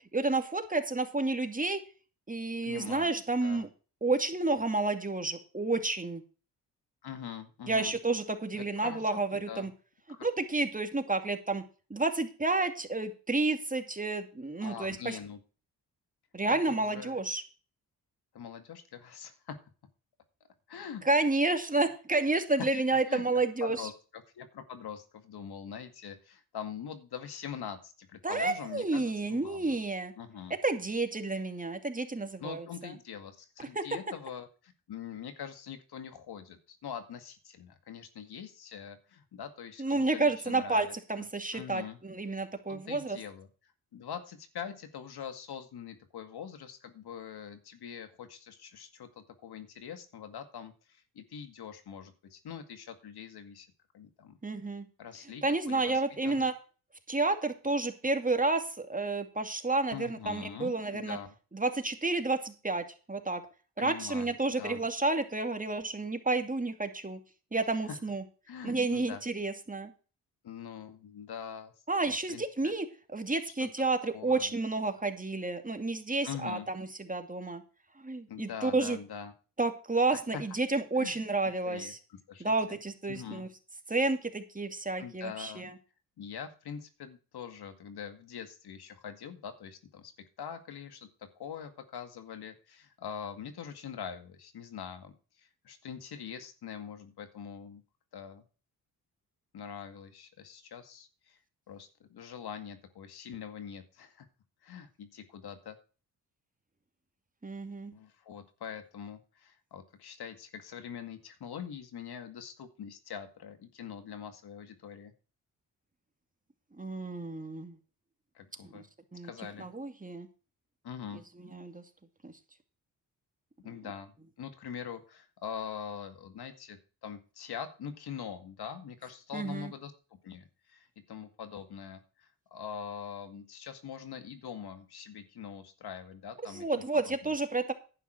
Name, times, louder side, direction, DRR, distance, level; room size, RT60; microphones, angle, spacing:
voice 1, 0.1-1.8 2.3-3.7 4.0-6.2 7.7-9.7 10.2-11.6 11.9-15.2 16.3-17.4 21.0-23.8 28.2-30.1 30.6-32.9 33.7-33.8 39.8-43.2 54.4-54.9 55.4-56.5 57.1-61.2 61.5-63.4 63.8-67.2 67.5-68.2 68.6-69.9 71.9-72.9 73.1-77.6 78.0-79.0 79.6-82.0 82.4-83.5 83.9-85.7 107.4-107.9 116.8-117.8 118.6-118.8 119.1-119.3 119.6-120.3 121.4-121.8 122.2-122.3 129.3-129.7 136.4-137.7, right 3 dB, 20° right, 7 dB, 2.5 m, -30 dB
voice 2, 2.6-3.7 7.0-7.9 8.5-9.7 10.1-10.3 14.6-15.4 16.5-17.2 18.3-19.6 20.7-21.0 22.6-22.7 23.1-23.2 23.6-23.9 24.4-29.7 30.2-30.5 32.4-40.9 41.5-42.0 42.7-43.5 43.9-53.7 53.9-54.4 55.0-56.5 59.9-61.3 63.8-64.9 67.9-68.0 68.5-69.2 70.4-71.7 72.1-72.7 73.4-73.7 74.1-74.5 76.2-76.7 78.3-79.3 80.1-80.4 81.0-81.1 81.6-82.5 83.1-83.4 85.0-85.7 86.2-90.1 90.4-91.1 91.4-97.8 98.1-98.4 99.5-101.4 101.7-104.3 104.6-105.8 107.9-115.1 118.3-118.8 119.2-119.7 120.8-121.2 123.6-124.1 124.4-129.9 130.2-137.3, left 7 dB, 70° left, 9 dB, 2.1 m, -43 dB
11.0 x 9.2 x 4.5 m, 0.36 s
supercardioid pair, 60°, 40 cm